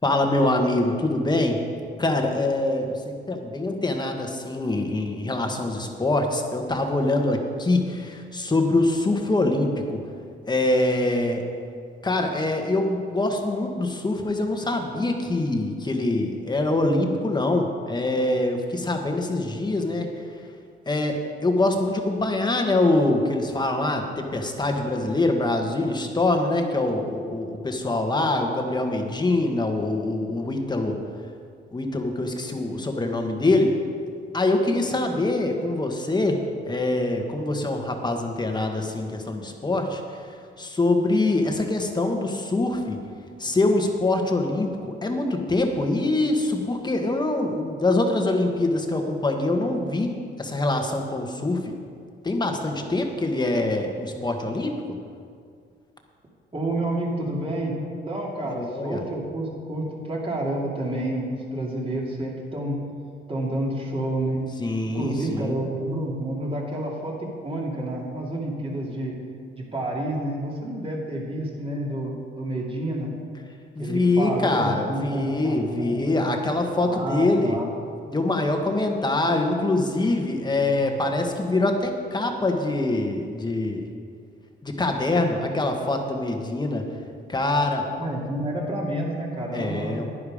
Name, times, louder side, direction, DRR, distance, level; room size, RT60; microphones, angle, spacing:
voice 1, 0.0-1.6 2.0-10.0 10.5-11.4 12.0-20.1 20.9-21.2 21.4-31.0 31.7-33.7 34.3-43.0 43.4-51.7 52.2-54.8 58.5-59.0 64.6-65.6 73.7-77.6 78.1-83.8 84.6-86.8 87.3-88.1 89.5-90.1, left 2 dB, 20° left, 3 dB, 1.5 m, -24 dB
voice 2, 56.5-57.7 58.1-62.8 63.3-64.4 64.9-69.2 69.5-73.1 73.8-76.3 76.8-77.7 80.4-80.8 88.0-90.1, right 1 dB, 30° right, -3 dB, 3.0 m, -29 dB
10.5 x 10.5 x 5.1 m, 2.2 s
cardioid pair, 90°, 20 cm